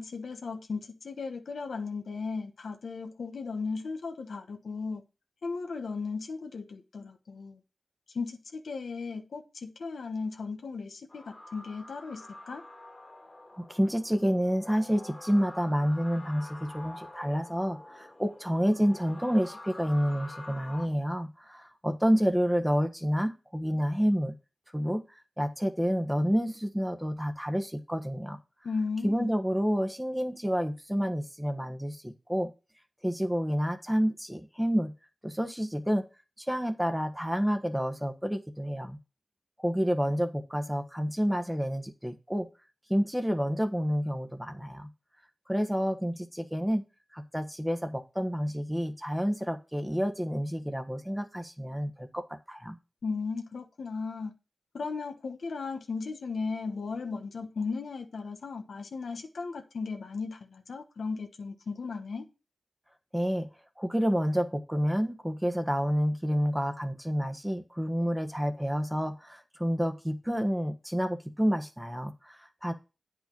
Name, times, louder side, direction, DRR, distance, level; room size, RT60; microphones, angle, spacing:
voice 1, 0.0-5.0 5.4-7.6 8.1-12.6 28.6-29.3 53.0-54.3 54.7-62.3, left 4 dB, 80° left, 5 dB, 1.2 m, -36 dB
sound 1, 11.1-20.9, left 1 dB, 30° left, 1.9 m, -47 dB
voice 2, 13.5-24.3 24.7-25.0 25.4-28.4 29.0-32.5 33.0-34.9 35.2-36.0 36.4-39.0 39.6-42.5 42.9-44.9 45.5-46.8 47.1-52.8 63.1-63.5 63.8-72.7, equal, 5° right, 7 dB, 1.3 m, -29 dB
9.0 x 5.0 x 5.3 m, 0.30 s
cardioid pair, 45°, 0 cm